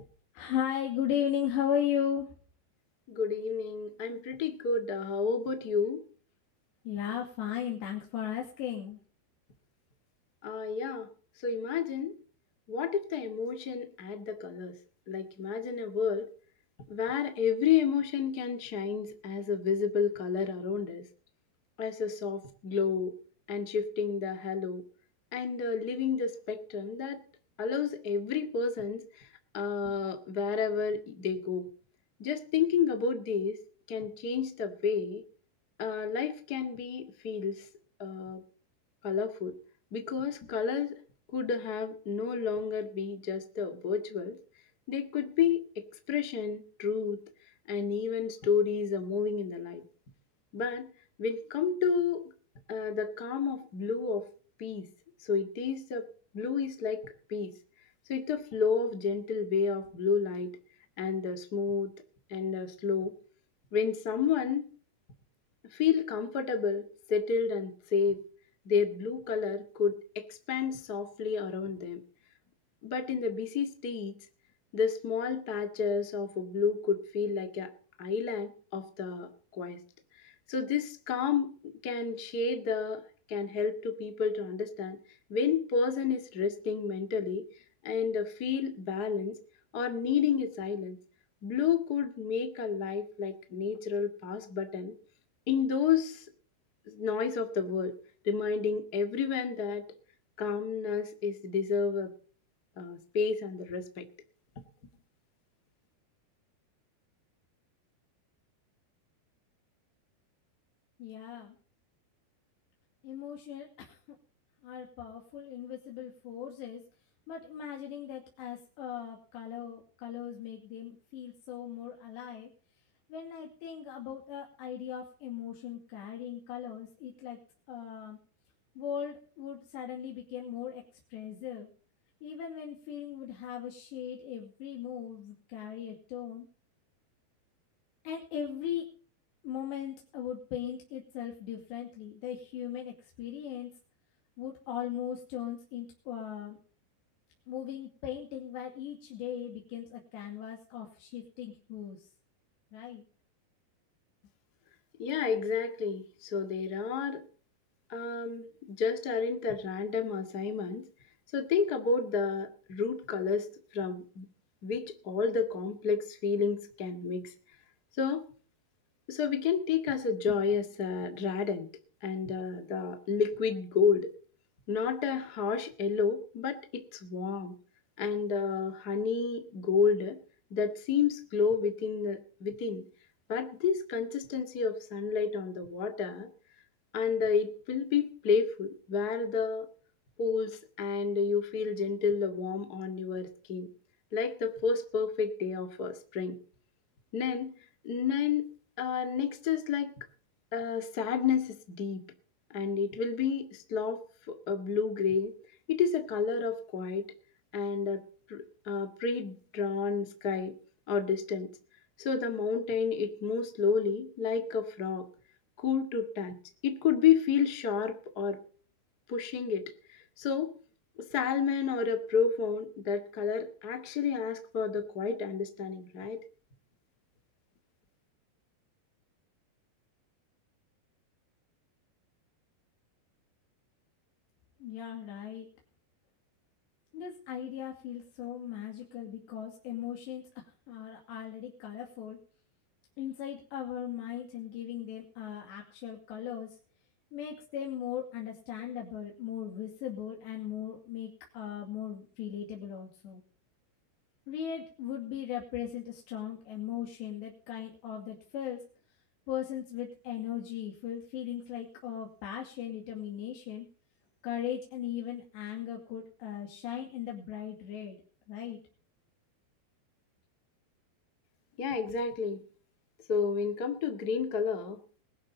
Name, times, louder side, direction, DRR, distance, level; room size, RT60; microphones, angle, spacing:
voice 1, 0.3-2.3 6.9-9.0 111.0-111.5 113.0-114.0 114.6-116.8 117.3-122.5 123.1-127.4 127.7-128.2 128.8-130.8 131.1-131.7 132.2-136.5 138.0-138.8 139.4-143.7 144.4-146.6 147.5-152.1 152.7-153.0 234.6-235.5 236.9-240.2 240.7-242.2 243.0-246.6 247.1-253.2 254.3-258.6 259.3-263.7 264.2-268.0 268.3-268.6, left 10 dB, 85° left, 1 dB, 4.5 m, -37 dB
voice 2, 3.1-6.0 10.4-11.1 11.4-12.1 12.7-14.8 15.1-16.3 16.9-21.0 21.8-23.2 23.5-24.8 25.3-27.2 27.6-29.3 29.5-31.7 32.2-33.6 33.9-35.2 35.8-37.6 38.0-38.4 39.0-39.6 39.9-41.0 41.3-44.4 44.9-47.2 47.7-49.8 50.5-50.9 51.2-52.3 52.7-54.2 54.6-54.9 55.2-56.0 56.3-57.5 58.1-60.5 61.0-61.9 62.3-63.1 63.7-64.7 65.7-68.2 68.6-72.0 72.8-74.1 74.7-77.7 78.0-79.8 80.5-83.0 83.3-85.0 85.3-87.4 87.8-89.4 89.7-91.0 91.4-94.9 95.5-96.2 96.9-97.9 98.2-99.8 100.4-102.1 102.8-104.1 155.0-157.2 157.9-160.9 161.3-164.3 164.6-167.3 168.0-168.2 169.1-171.7 172.0-174.1 174.7-177.5 178.0-180.2 180.5-182.8 183.3-186.3 186.9-189.7 190.2-193.7 194.1-196.4 197.1-197.5 197.8-198.5 198.8-200.0 200.5-202.0 202.5-204.0 204.3-205.3 205.7-207.0 207.5-208.0 208.3-210.5 210.9-211.5 212.0-215.1 215.6-216.4 216.6-218.4 219.1-219.7 220.2-220.5 221.0-226.2 271.6-272.4 273.1-274.8, left 6 dB, 50° left, 6 dB, 1.1 m, -30 dB
21.0 x 11.5 x 3.9 m, 0.42 s
omnidirectional pair, 4.9 m